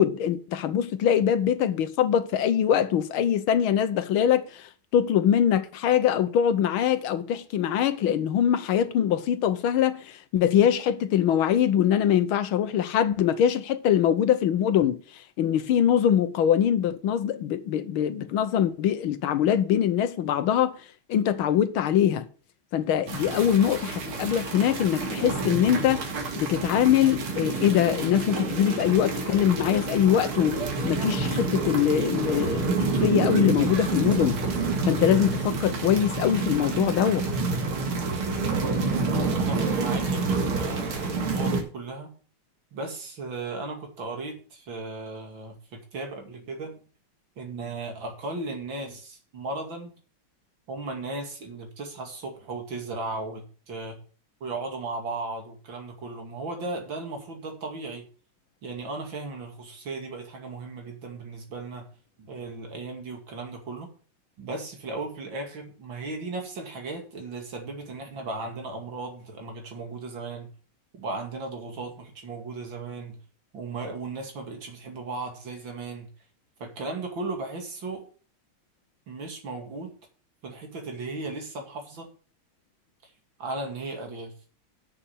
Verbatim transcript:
كنت انت هتبص تلاقي باب بيتك بيخبط في اي وقت وفي اي ثانيه، ناس داخلالك تطلب منك حاجه او تقعد معاك او تحكي معاك، لان هم حياتهم بسيطه وسهله، ما فيهاش حته المواعيد وان انا ما ينفعش اروح لحد، ما فيهاش الحته اللي موجوده في المدن ان في نظم وقوانين بتنظم بتنظم التعاملات بين الناس وبعضها انت اتعودت عليها. فانت دي اول نقطه هتقابلك هناك، انك تحس ان انت بتتعامل ايه ده، الناس ممكن تجيلي في اي وقت، تتكلم معايا في اي وقت، ومفيش حته الخصوصيه قوي اللي موجوده في المدن. فانت لازم تفكر كويس قوي في الموضوع دوت. كلها بس انا كنت قريت في في كتاب قبل كده ان اقل الناس مرضا هم الناس اللي بتصحى الصبح وتزرع وت... ويقعدوا مع بعض والكلام ده كله. ما هو ده ده المفروض ده الطبيعي. يعني انا فاهم ان الخصوصية دي بقت حاجة مهمة جدا بالنسبة لنا الايام دي والكلام ده كله، بس في الاول في الاخر ما هي دي نفس الحاجات اللي سببت ان احنا بقى عندنا امراض ما كانتش موجودة زمان، وبقى عندنا ضغوطات ما كانتش موجودة زمان، وما... والناس ما بقتش بتحب بعض زي زمان. فالكلام ده كله بحسه مش موجود في الحتة اللي هي لسه محافظة على ان هي ارياف.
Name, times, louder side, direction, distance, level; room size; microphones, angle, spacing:
voice 1, 0.0-20.8 21.1-22.3 22.7-34.4 34.8-37.3, left 9 dB, 85° left, 1.7 m, -23 dB
sound 1, 23.1-41.6, right 3 dB, 85° right, 2.8 m, -28 dB
voice 2, 39.2-42.1 42.7-46.8 47.4-49.9 50.7-54.0 54.4-58.1 58.6-61.9 62.2-63.9 64.4-70.5 70.9-73.2 73.5-76.1 76.6-78.1 79.1-79.9 80.4-82.1 83.0-83.1 83.4-84.3, right 3 dB, 65° right, 3.0 m, -36 dB
8.0 x 6.9 x 7.1 m
omnidirectional pair, 2.3 m